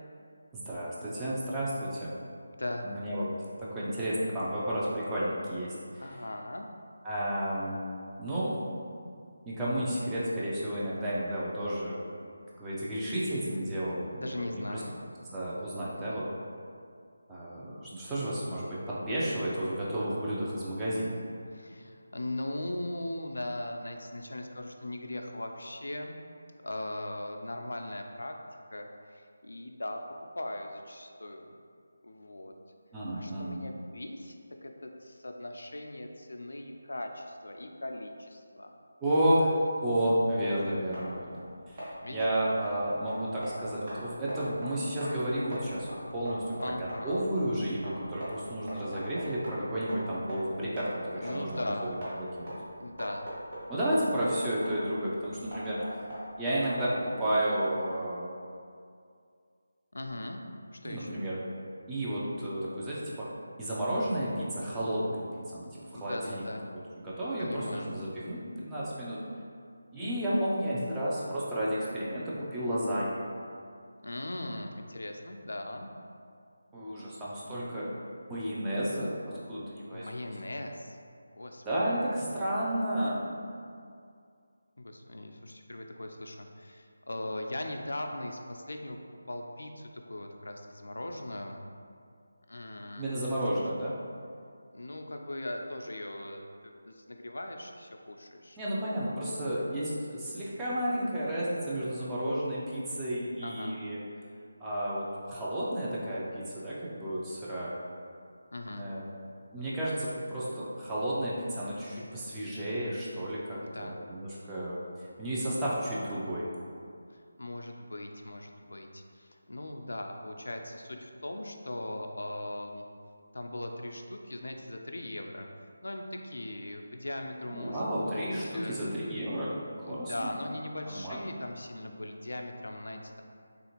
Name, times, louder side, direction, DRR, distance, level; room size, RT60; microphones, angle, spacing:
voice 1, 0.5-2.1 2.8-3.3 3.6-5.7 7.0-7.8 8.2-8.7 9.4-12.0 12.6-14.4 14.7-14.8 15.3-16.3 17.3-21.2 32.9-33.6 39.0-52.5 53.7-56.1 56.4-58.3 60.8-61.4 61.9-63.3 63.6-65.2 65.5-66.4 67.0-69.2 69.9-73.3 76.7-78.0 78.3-80.1 81.6-83.3 93.0-93.9 98.6-104.0 104.6-107.8 108.7-109.0 109.5-114.8 115.2-116.5 127.5-130.3 130.9-131.3, right 1 dB, 10° right, -8 dB, 0.4 m, -32 dB
voice 2, 6.0-6.7 14.1-15.0 16.0-16.2 21.5-26.2 26.6-28.3 28.7-31.5 32.0-32.5 33.1-38.7 39.5-39.7 42.0-42.2 46.6-47.3 51.2-52.0 52.8-53.3 59.9-60.4 60.8-61.2 65.9-66.7 67.4-67.9 74.0-75.9 79.9-81.0 81.3-81.6 84.8-89.0 89.3-91.6 92.5-93.1 94.7-98.6 103.4-103.8 108.5-108.9 113.5-114.0 117.1-122.9 123.3-125.5 125.8-128.8 129.9-133.2, left 1 dB, 80° left, 3 dB, 0.3 m, -39 dB
sound 1, 40.4-57.1, equal, 35° right, 1.2 m, -42 dB
3.4 x 2.4 x 2.9 m, 2.3 s
figure-of-eight pair, 165°, 0 cm